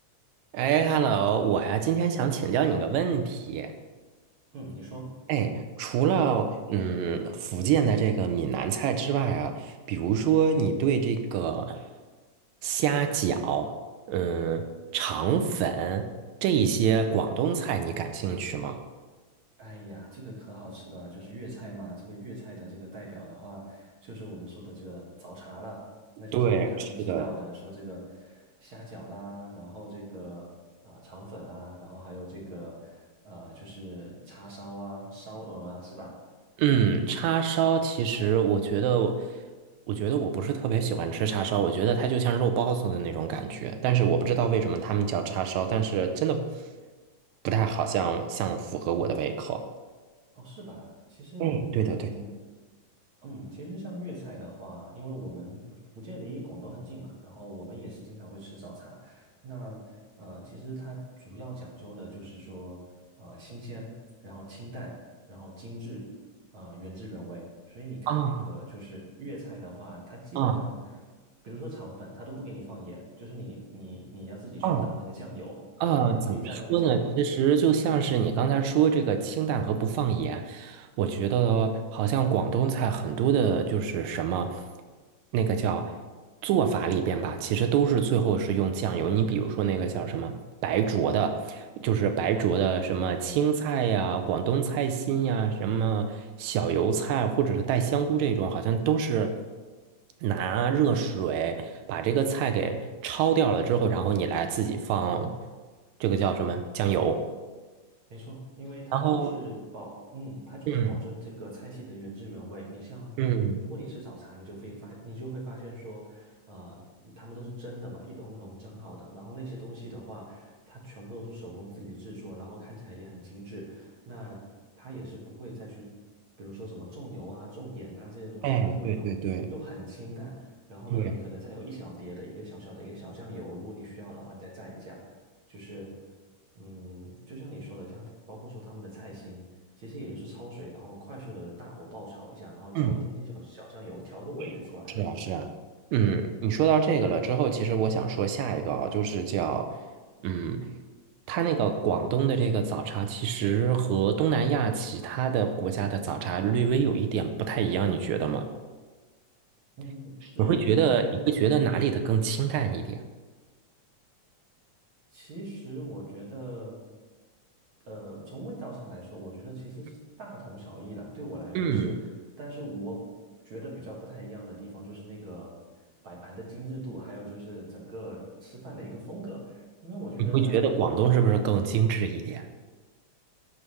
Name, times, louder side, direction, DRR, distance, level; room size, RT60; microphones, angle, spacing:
voice 1, 0.5-3.7 5.3-11.8 12.6-13.8 14.1-16.1 16.4-18.8 26.3-27.3 36.6-39.3 39.9-46.5 47.4-49.7 51.4-52.1 68.1-68.5 70.4-70.6 74.6-74.9 75.8-84.6 85.3-86.0 86.4-99.4 100.2-105.4 106.0-107.3 108.9-109.3 110.7-110.9 113.2-113.6 128.4-129.5 130.9-131.1 142.8-143.0 145.0-145.5 145.9-149.8 150.2-150.7 151.3-158.5 160.4-163.0 171.6-172.0 180.2-182.5, right 7 dB, 80° right, 7 dB, 1.9 m, -26 dB
voice 2, 4.5-5.2 19.6-30.5 30.8-36.2 50.3-51.6 51.9-52.3 53.2-55.7 55.9-62.8 63.2-66.1 66.5-70.8 71.4-77.1 108.1-113.3 113.6-124.5 124.8-125.9 126.4-129.1 129.5-135.1 135.5-136.0 136.6-139.4 139.8-145.1 159.8-161.2 165.1-166.8 167.9-172.1 172.4-173.1 173.4-175.6 176.0-180.7, right 1 dB, 50° right, -3 dB, 2.1 m, -41 dB
12.5 x 4.9 x 3.2 m, 1.3 s
omnidirectional pair, 3.4 m